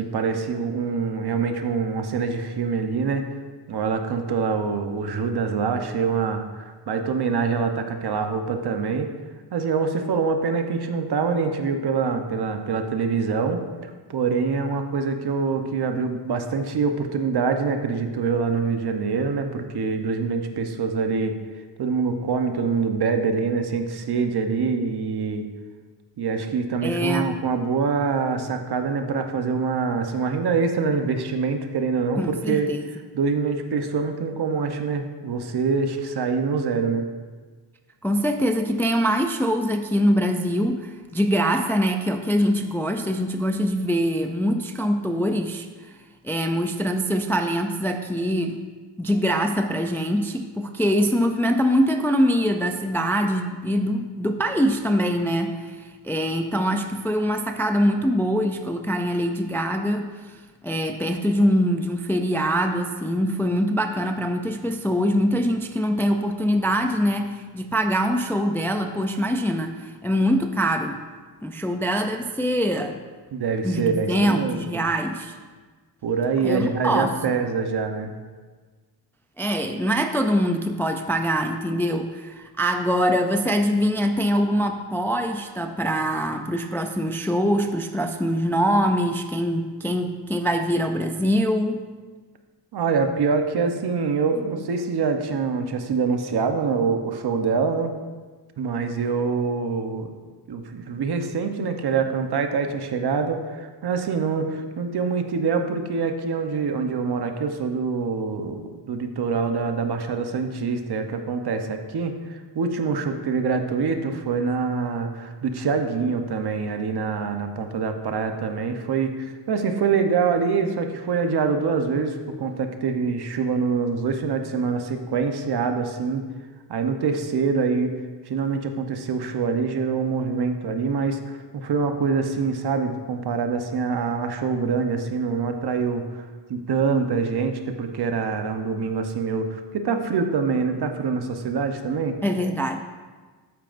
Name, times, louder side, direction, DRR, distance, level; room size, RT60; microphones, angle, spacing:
voice 1, 0.0-3.2 3.7-9.1 9.5-21.4 21.8-25.5 26.2-32.7 33.1-37.0 73.3-74.9 76.0-78.1 92.7-98.0 98.6-100.1 100.5-126.2 126.7-127.9 128.3-136.2 136.5-142.2, right 5 dB, 60° right, 6 dB, 0.9 m, -25 dB
voice 2, 26.8-27.3 32.2-32.8 38.0-45.7 46.2-48.6 49.0-60.3 60.6-71.0 71.4-73.0 73.6-75.3 76.4-77.4 79.4-91.8 142.2-142.8, equal, 5° left, 5 dB, 0.3 m, -23 dB
12.5 x 9.1 x 2.6 m, 1.4 s
wide cardioid pair, 135°, 44 cm